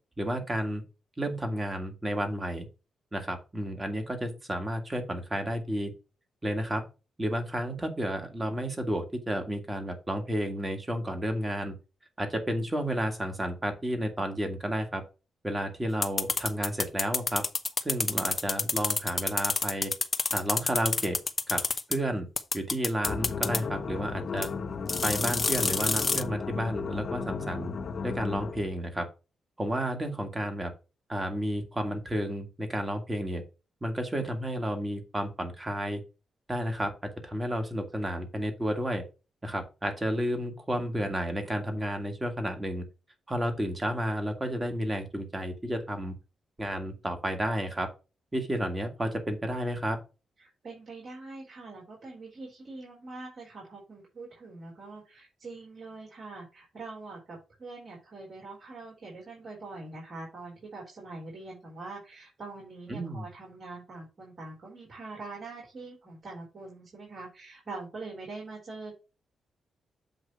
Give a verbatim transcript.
หรือว่าการเริ่มทำงานในวันใหม่นะครับอืมอันนี้ก็จะสามารถช่วยผ่อนคลายได้ดีเลยนะครับหรือบางครั้งถ้าเผื่อเราไม่สะดวกที่จะมีการแบบร้องเพลงในช่วงก่อนเริ่มงานอาจจะเป็นช่วงเวลาสังสรรค์ปาร์ตีในตอนเย็นก็ได้ครับเวลาที่เราทำงานเสร็จแล้วอะครับซึ่งเราอาจจะลองหาเวลาไปอ่าร้องคาราโอเกะกับเพื่อนอยู่ที่ร้านก็ได้ครับหรือว่าอาจจะไปบ้านเพื่อนหรือว่านัดเพื่อนมาที่บ้านแล้วก็สังสรรค์ด้วยการร้องเพลงนะครับ ผมว่าเรื่องของการแบบอ่ามีความบันเทิงในการร้องเพลงเนี่ยมันก็ช่วยทำให้เรามีความผ่อนคลายได้นะครับอาจจะทำให้เราสนุกสนานไปในตัวด้วยนะครับอาจจะลืมความเบื่อหน่ายในการทำงานในช่วงขณะหนึ่งพอเราตื่นเช้ามาเราก็จะได้มีแรงจูงใจที่จะทำงานต่อไปได้อะครับวิธีเหล่าเนี้ยพอจะเป็นไปได้ไหมครับเป็นไปได้ค่ะแล้วก็เป็นวิธีที่ดีมากๆเลยค่ะพอคุณพูดถึงแล้วก็จริงเลยค่ะเราอะกับเพื่อนเนี่ยเคยไปร้องคาราโอเกะด้วยกันบ่อยๆนะคะตอนที่แบบสมัยเรียนแต่ว่าตอนนี้เนี่ยพอืมอทำงานต่างคนต่างก็มีภาระหน้าที่ของแต่ละคนใช่ไหมคะเราก็เลยไม่ได้มาเจอ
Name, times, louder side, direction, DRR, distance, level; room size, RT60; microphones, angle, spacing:
voice 1, 0.2-0.8 1.2-2.7 3.1-5.9 6.4-6.8 7.2-11.8 12.2-15.0 15.4-17.4 17.8-19.9 20.3-21.2 21.5-21.6 21.9-22.3 22.5-24.5 25.0-27.7 28.0-29.1 29.6-30.7 31.1-33.4 33.8-36.0 36.5-39.0 39.4-42.8 43.3-46.2 46.6-47.9 48.3-50.0 62.9-63.3, equal, 20° right, 5 dB, 2.0 m, -31 dB
sound 1, 16.0-22.0 22.4-23.6 24.4-24.5 24.9-26.2, left 4 dB, 35° left, 0.8 m, -28 dB
sound 2, 23.0-28.7, left 5 dB, 55° left, 1.3 m, -35 dB
voice 2, 50.4-68.9, right 3 dB, 55° right, -2 dB, 3.4 m, -43 dB
7.9 x 2.9 x 5.9 m, 0.31 s
cardioid pair, 60°, 0 cm